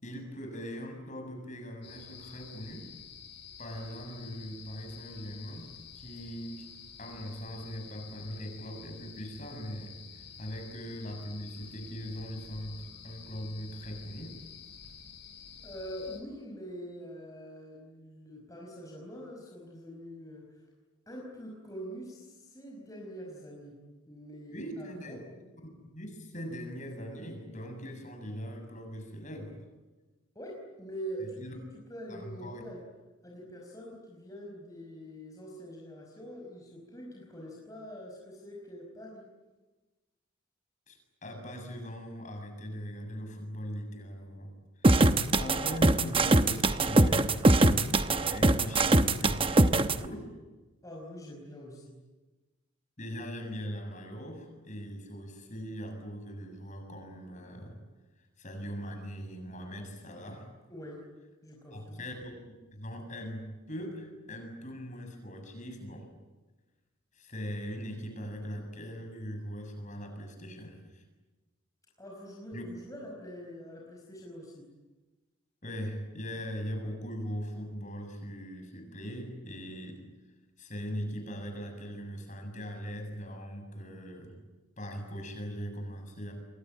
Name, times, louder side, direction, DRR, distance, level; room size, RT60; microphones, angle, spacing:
voice 1, 0.0-2.9 3.6-6.7 7.0-14.4 24.5-25.2 25.9-29.5 31.2-31.5 32.1-32.6 40.9-44.5 44.8-50.3 53.0-57.8 58.4-60.5 61.7-62.3 62.7-66.1 67.1-71.0 72.5-72.6 75.6-80.0 80.6-84.3 84.8-86.3, equal, 35° left, 4 dB, 7.3 m, -40 dB
sound 1, 1.8-16.2, left 6 dB, 55° left, 6.9 m, -49 dB
voice 2, 15.6-20.6 21.1-23.7 24.1-25.2 30.4-32.8 33.2-39.3 50.8-52.0 60.7-61.0 61.4-62.0 72.0-74.7, equal, 15° left, -2 dB, 5.0 m, -44 dB
sound 2, 44.8-50.0, right 2 dB, 25° right, 1.0 m, -22 dB
28.0 x 23.0 x 9.0 m, 1.2 s
head